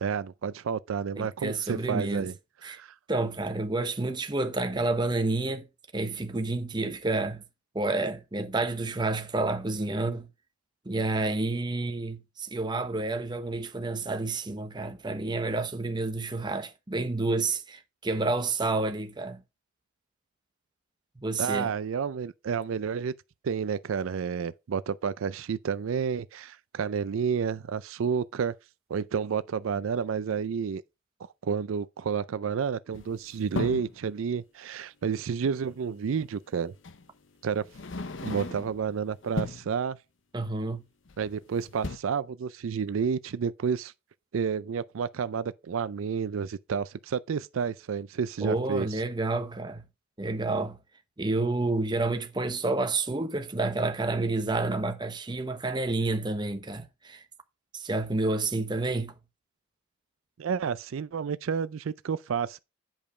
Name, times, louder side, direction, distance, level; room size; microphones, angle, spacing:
voice 1, 0.0-2.3 2.6-2.9 21.4-23.1 23.4-28.5 28.9-30.8 31.4-36.7 37.4-37.7 38.2-40.0 41.2-43.9 44.3-49.0 60.4-62.6, right 6 dB, 80° right, 0.4 m, -30 dB
voice 2, 1.2-2.3 2.6-2.8 3.1-5.7 5.9-7.4 7.7-10.3 10.8-19.4 21.2-21.7 40.3-40.8 48.4-49.8 50.2-50.8 51.2-57.2 57.7-59.1, right 2 dB, 20° right, 0.8 m, -29 dB
sound 1, 32.9-34.0 35.6-35.7 36.8-37.1 37.6-38.9 39.2-39.7 41.1-41.4 41.7-42.0, left 3 dB, 65° left, 0.7 m, -36 dB
8.9 x 5.3 x 4.8 m
head